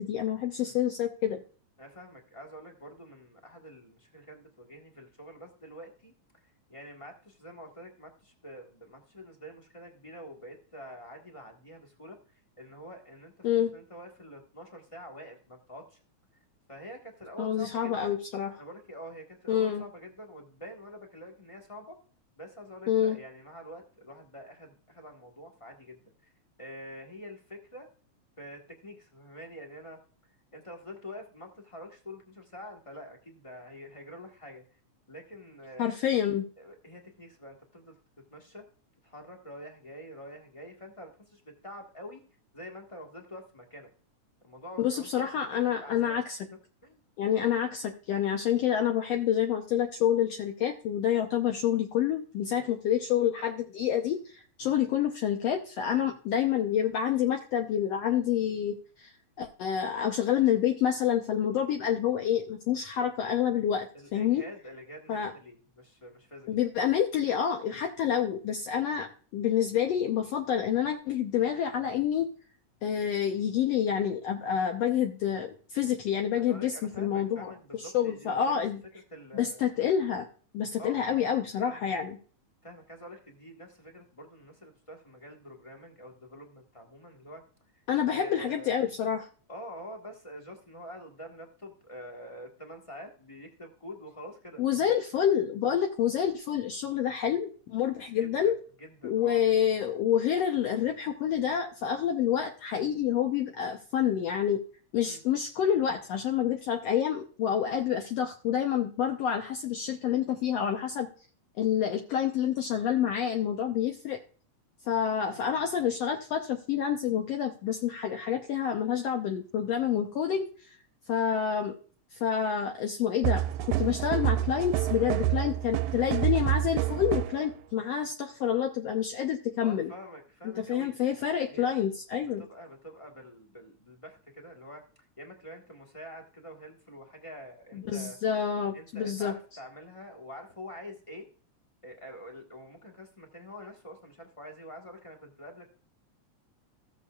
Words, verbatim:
دي، انا ما بحبش الصيد بسبب كده. انا فاهمك. عايز اقول لك برضو من احد المشاكل اللي كانت بتواجهني في الشغل بس دلوقتي، يعني ما عدتش زي ما قلت لك، ما عدتش ب... ما عدتش بالنسبه لي مشكله كبيره، وبقيت عادي بعديها بسهوله. ان هو ان انت فكره ان امم. انت واقف ال اتناشر ساعه واقف ما بتقعدش. فهي كانت في الاول اه دي صعبه صعبة قوي جدا. انا بصراحة. بقول لك إيه، اه هي كانت في الاول امم. صعبه جدا وتبان وانا بكلمك ان هي صعبه. بس عايز اقول لك لا، امم. يعني مع الوقت الواحد بقى اخد اخد على الموضوع فعادي جدا. آه هي الفكره في التكنيكس، فاهماني؟ يعني انا، انت لو فضلت واقف ما بتتحركش طول اتناشر ساعه، انت لا اكيد ده هي- هيجرى لك حاجه. لكن آه، حرفيا. هي تكنيكس بقى، انت بتفضل تتمشى، تتحرك رايح جاي رايح جاي، فانت ما بتحسش بالتعب قوي زي ما انت لو فضلت واقف في مكانك. الموضوع بص كمان بصراحة، بيبقى انا بيبقى انا احسن لك. عكسك. يعني انا عكسك، يعني عشان كده انا بحب زي ما قلت لك شغل الشركات، وده يعتبر شغلي كله من ساعه ما ابتديت شغل لحد الدقيقه دي. شغلي كله في شركات، فانا دايما بيبقى عندي مكتب، بيبقى عندي آه، او شغاله من البيت مثلا، فالموضوع بيبقى اللي هو ايه، ما فيهوش حركه اغلب الوقت، فاهمني؟ الاجهاد الاجهاد منتلي مش مش فيزيكالي. فبيبقى منتلي اه، حتى لو، بس انا بالنسبه لي بفضل ان انا اجهد دماغي على اني يجي لي، يعني ابقى بجهد فيزيكالي، يعني انا بجهد بقول لك انا جسمي في فاهمك فاهمك الموضوع في بالظبط. الشغل، دي, دي نفس فاه فكره ال بستتقلها بستتقلها اه قوي قوي بصراحه فاهمك يعني. فاهمك. عايز اقول لك دي نفس فكره برضو الناس اللي بتشتغل في مجال البروجرامنج او الديفلوبمنت عموما، اللي هو انا بحب الحاجات دي قوي اه بصراحه. اه آه، بس جاست ان هو قاعد قدام لابتوب آه تمن ساعات بيكتب كود وخلاص كده، وزي فاهماني؟ الفل بقول لك، وزي الفل الشغل ده حلو مربح جدا. جدا جدا و... اه. وغير ال- الربح وكل ده، في اغلب الوقت حقيقي هو بيبقى فن يعني. مش مم. مش كل الوقت، عشان ما اكذبش عليك، ايام واوقات بيبقى فيه ضغط، ودايما برضو على حسب الشركه اللي انت فيها، او على حسب الكلاينت اللي انت شغال معاه، الموضوع بيفرق. ف... فانا اصلا اشتغلت فتره فريلانسنج وكده، بس حاجة- حاجات ليها ملهاش دعوه بالبروجرامينج والكودينج. ف ف اسمه ايه ده، كنت بشتغل مع كلاينتس بجد، كلاينت كان تلاقي الدنيا معاه زي الفل، وكلاينت معاه استغفر الله تبقى مش قادر اه تكمل. فاهمك انت فاهمك فاهم؟ قوي. فهي فرق هي كلاينتس، ايوه. بتبقى بتبقى بال... بال... بالبخت كده، اللي هو يا اما تلاقي انت مساعد كده وهيلفل وحاجه انت بالظبط انت انت عارف بالظبط. تعملها وعارف هو عايز ايه. إيه، آه، وممكن كاستمر تاني هو نفسه اصلا مش عارف هو عايز ايه. وعايز اقول لك انا كنت بقابلك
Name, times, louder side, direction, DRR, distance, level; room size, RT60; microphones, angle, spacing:
voice 1, 0.0-1.4 13.4-13.7 17.4-18.5 19.5-19.8 22.9-23.2 35.8-36.4 44.8-46.4 47.2-59.1 59.4-63.9 64.1-64.4 65.1-65.3 66.5-72.3 72.8-78.8 79.3-80.3 80.5-82.2 87.9-89.3 94.6-98.5 99.0-104.6 104.9-111.1 111.6-114.2 114.9-120.8 121.1-121.7 122.1-129.9 130.4-132.4 137.7-139.3, left 9 dB, 70° left, 4 dB, 1.7 m, -28 dB
voice 2, 1.8-6.4 6.7-16.0 16.7-18.1 18.6-22.0 22.4-26.1 26.6-27.9 28.4-30.0 30.5-34.8 35.1-36.2 36.6-37.9 38.3-38.7 39.0-42.2 42.5-43.9 44.4-46.2 46.5-47.0 52.5-52.7 54.6-54.7 63.9-66.7 67.7-67.8 74.4-74.6 76.3-78.6 79.1-79.6 80.8-81.0 81.7-81.9 82.6-87.4 87.7-88.7 89.5-95.0 98.2-99.5 105.0-105.2 115.3-115.6 123.8-123.9 125.0-125.3 129.6-131.7 132.2-138.2 138.7-141.2 141.8-145.7, equal, 30° left, 1 dB, 0.6 m, -46 dB
sound 1, 123.2-127.4, right 15 dB, 85° right, 2.1 m, -28 dB
14.5 x 8.2 x 2.4 m, 0.41 s
omnidirectional pair, 3.4 m